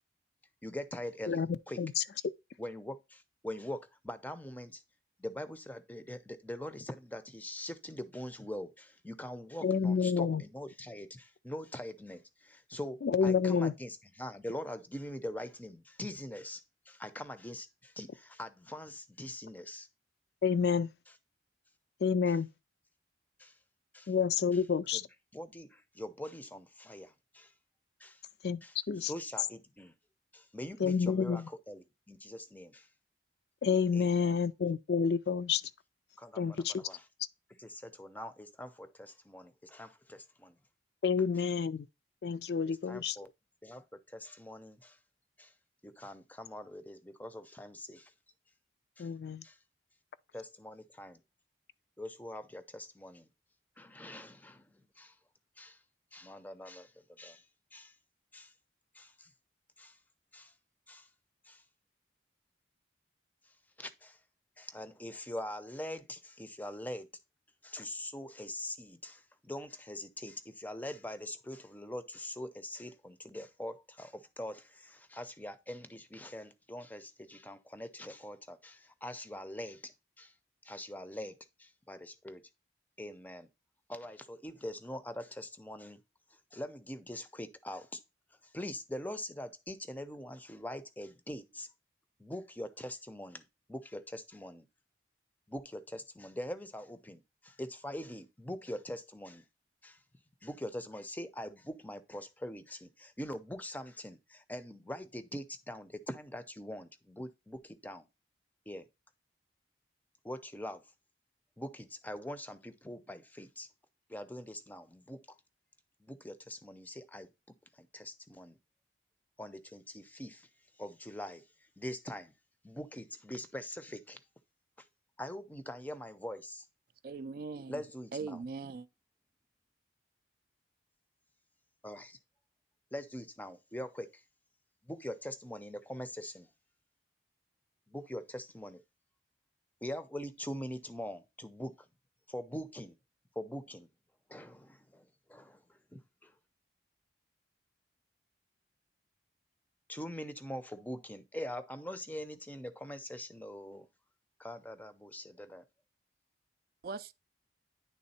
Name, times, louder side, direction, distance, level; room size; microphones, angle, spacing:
voice 1, 0.6-1.8 2.1-2.2 2.6-4.8 5.2-19.9 22.3-22.4 23.4-23.6 23.9-24.1 24.5-24.6 24.9-25.0 25.3-27.5 28.0-28.2 28.6-29.9 30.3-32.9 33.9-34.4 36.2-37.1 37.6-40.6 41.4-41.5 42.7-43.3 43.6-45.0 45.4-45.5 45.8-48.1 49.0-49.1 49.4-49.6 50.3-51.2 52.0-53.3 53.8-55.2 55.6-55.8 56.1-58.0 58.3-58.5 58.9-59.3 59.8-60.0 60.3-60.5 60.9-61.1 61.4-61.6 63.4-64.2 64.6-67.1 67.6-80.3 80.6-82.4 83.0-83.5 83.9-86.0 86.3-88.0 88.3-91.7 92.2-94.7 95.5-99.5 99.8-100.0 100.4-108.1 108.7-108.9 110.2-110.9 111.6-113.7 114.1-115.4 116.0-117.3 117.7-118.6 119.4-122.3 122.6-124.2 124.8-124.9 125.2-126.7 127.7-128.4 131.8-132.2 132.9-134.2 134.8-136.5 137.9-138.8 139.8-141.9 142.3-143.0 143.4-143.9 144.3-146.3 149.9-153.9 154.4-155.6, left 1 dB, 10° left, 0.5 m, -43 dB
voice 2, 1.3-2.0 9.6-10.4 13.0-13.7 20.4-20.9 22.0-22.5 24.1-25.0 28.4-28.6 28.9-29.1 30.8-31.4 33.6-35.6 36.4-36.9 41.0-41.9 42.2-43.2 49.0-49.4, left 6 dB, 65° left, 0.4 m, -29 dB
voice 3, 127.0-127.8 128.1-128.8 156.8-157.1, right 4 dB, 50° right, 0.3 m, -40 dB
9.6 x 3.6 x 4.2 m
head